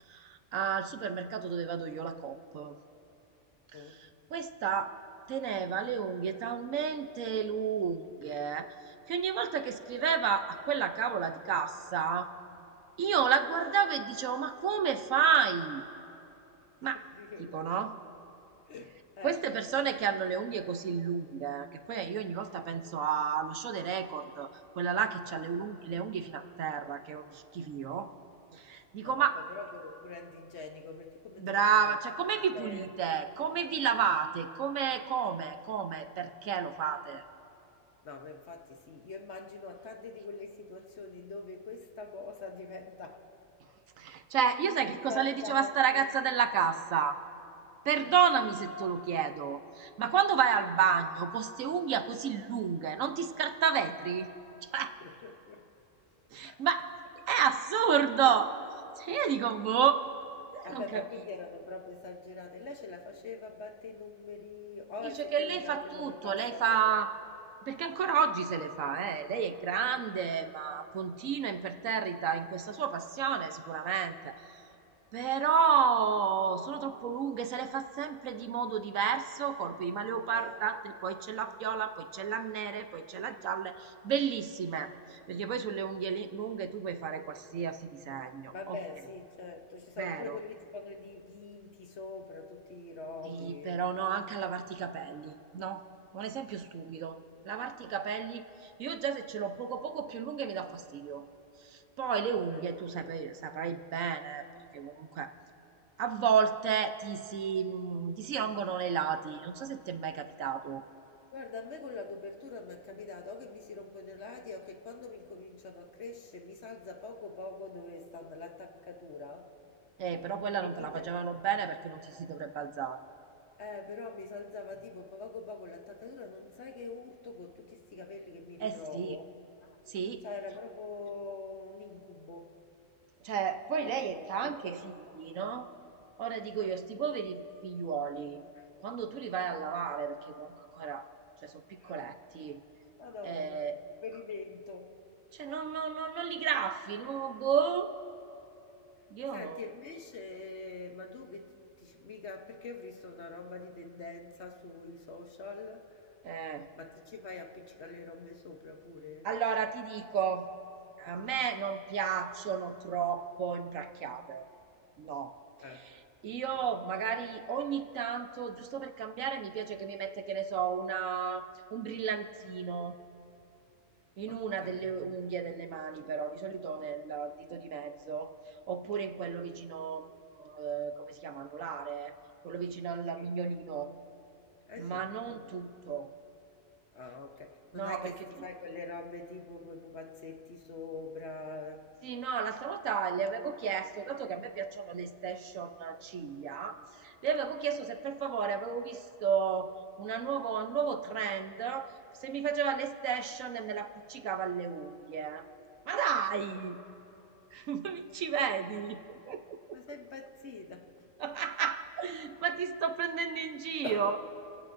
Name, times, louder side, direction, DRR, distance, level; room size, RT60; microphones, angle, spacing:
voice 1, 0.1-2.7 3.7-5.0 5.3-12.3 13.0-15.8 16.8-17.0 17.4-18.0 19.2-28.1 28.5-29.4 31.4-37.2 44.0-47.2 47.8-54.3 54.7-54.9 56.3-56.9 57.3-58.5 59.0-60.0 60.5-61.0 65.1-67.1 67.7-74.3 75.1-88.8 90.0-90.4 93.2-95.8 96.1-101.3 101.6-104.5 104.7-105.3 106.0-110.8 120.0-123.0 128.6-129.2 129.9-130.2 133.2-135.7 136.2-138.4 138.8-141.1 141.4-142.6 143.2-143.8 145.3-147.9 149.1-149.6 156.2-156.7 159.2-160.5 161.0-164.5 165.0-165.3 166.2-173.0 174.2-178.4 178.7-180.1 180.4-182.1 182.4-183.9 184.8-186.1 187.7-188.1 192.0-201.9 202.2-205.4 205.9-206.8 207.5-209.0 209.3-209.8 211.2-214.2, right 7 dB, 80° right, 8 dB, 1.1 m, -32 dB
voice 2, 17.1-17.7 18.7-19.4 29.0-32.0 32.5-32.9 33.4-34.0 38.0-43.3 44.6-46.1 48.0-48.2 55.0-55.7 56.4-56.6 60.6-67.0 80.3-80.6 88.5-94.1 102.5-102.9 111.3-119.5 120.6-121.1 123.6-129.3 129.6-129.7 130.2-132.5 133.8-134.5 134.8-135.2 138.5-138.6 141.8-142.0 143.0-143.6 144.0-144.9 149.3-151.5 151.8-155.9 156.8-159.3 165.6-165.9 166.3-166.7 174.3-175.1 183.2-183.3 184.7-185.6 186.9-192.0 206.5-206.6 208.1-208.2 209.7-210.9 213.8-214.2, left 3 dB, 60° left, 4 dB, 1.2 m, -44 dB
29.0 x 16.5 x 2.6 m, 2.9 s
omnidirectional pair, 1.4 m